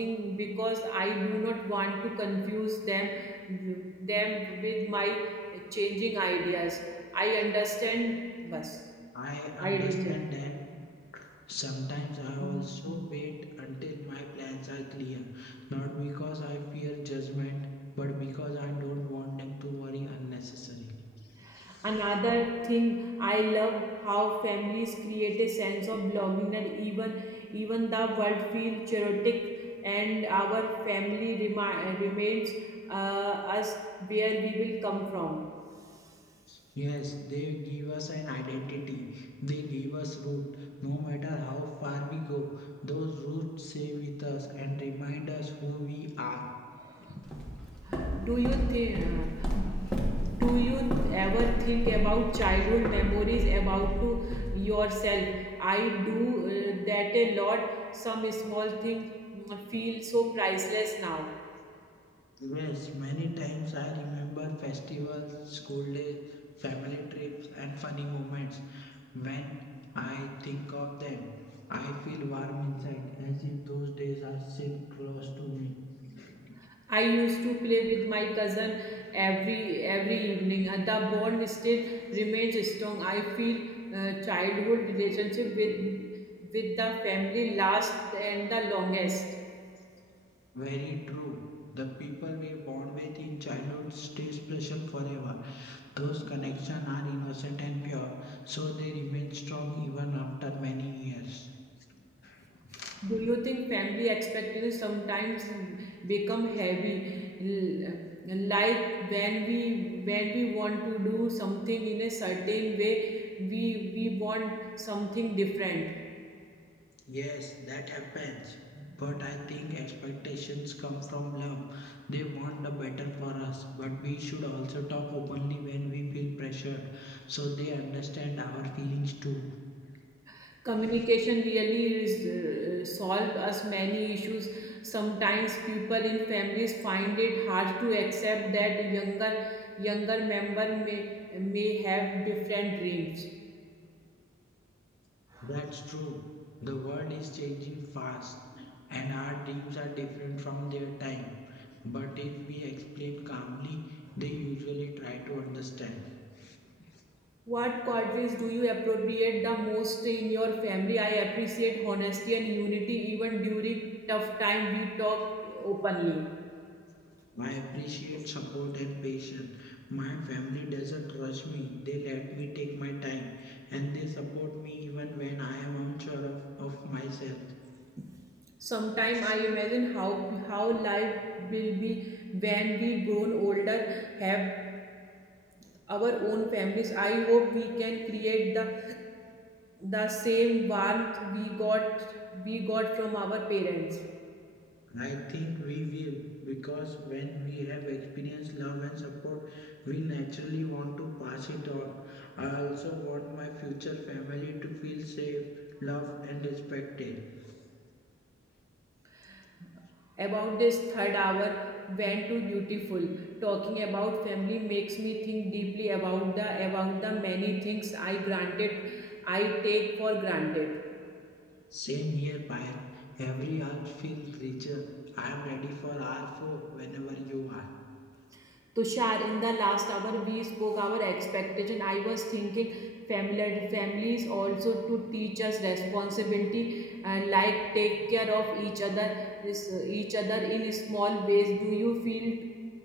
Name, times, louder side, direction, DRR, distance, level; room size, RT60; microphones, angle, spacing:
voice 1, 0.0-6.8 7.1-8.8 9.6-10.2 12.4-13.1 21.4-35.4 47.0-47.1 47.9-49.8 50.1-61.3 76.9-86.0 86.5-89.2 103.0-115.9 118.9-119.0 130.3-143.3 145.3-145.5 148.6-148.7 157.5-166.2 168.1-168.2 178.0-178.1 178.6-184.6 185.9-189.0 189.8-194.0 209.1-209.7 210.2-220.8 228.3-228.4 228.8-242.4, right 1 dB, 15° right, 3 dB, 0.6 m, -30 dB
voice 2, 9.1-10.5 11.1-17.6 17.9-20.9 21.4-22.2 36.5-46.5 47.0-47.3 49.5-49.9 62.4-69.6 69.9-71.3 71.7-75.8 76.2-76.5 90.5-91.4 91.7-101.5 102.2-103.0 117.1-118.6 119.0-129.5 130.8-131.0 145.4-146.2 146.6-156.1 156.4-156.6 156.9-157.0 167.3-177.4 179.2-179.3 194.9-207.5 221.7-224.9 225.1-227.7, left 1 dB, 55° left, 3 dB, 0.8 m, -37 dB
Walk footsteps, 47.3-55.2, equal, 5° left, 1.1 m, -30 dB
11.0 x 9.3 x 2.4 m, 2.4 s
head